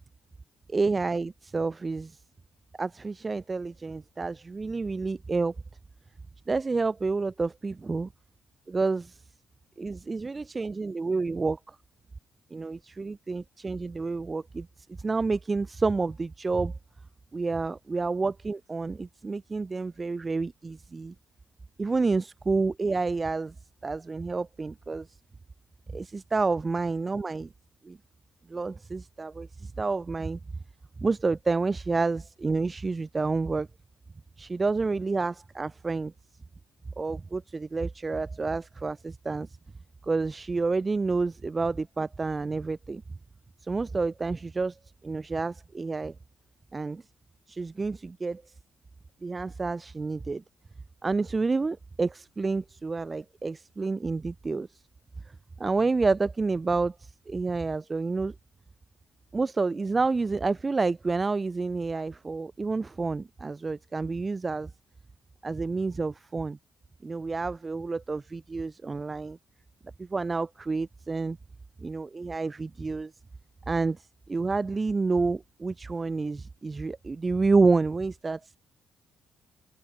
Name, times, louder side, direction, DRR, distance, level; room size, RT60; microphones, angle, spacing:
voice 1, 0.7-2.2 2.8-5.5 6.5-8.1 8.7-9.2 9.8-11.8 12.5-16.7 17.3-21.1 21.8-23.5 23.8-25.1 25.9-27.5 27.8-28.0 28.5-30.4 31.0-33.7 34.4-36.1 37.0-39.5 40.0-43.0 43.6-44.8 45.0-46.1 46.7-47.0 47.5-48.4 49.2-50.4 51.0-54.8 55.6-58.3 59.3-64.7 65.4-66.6 67.0-69.4 70.0-71.4 71.8-73.1 73.7-78.6, right 3 dB, 25° right, 2.5 m, -29 dB
open air
cardioid pair, 90°, 0 cm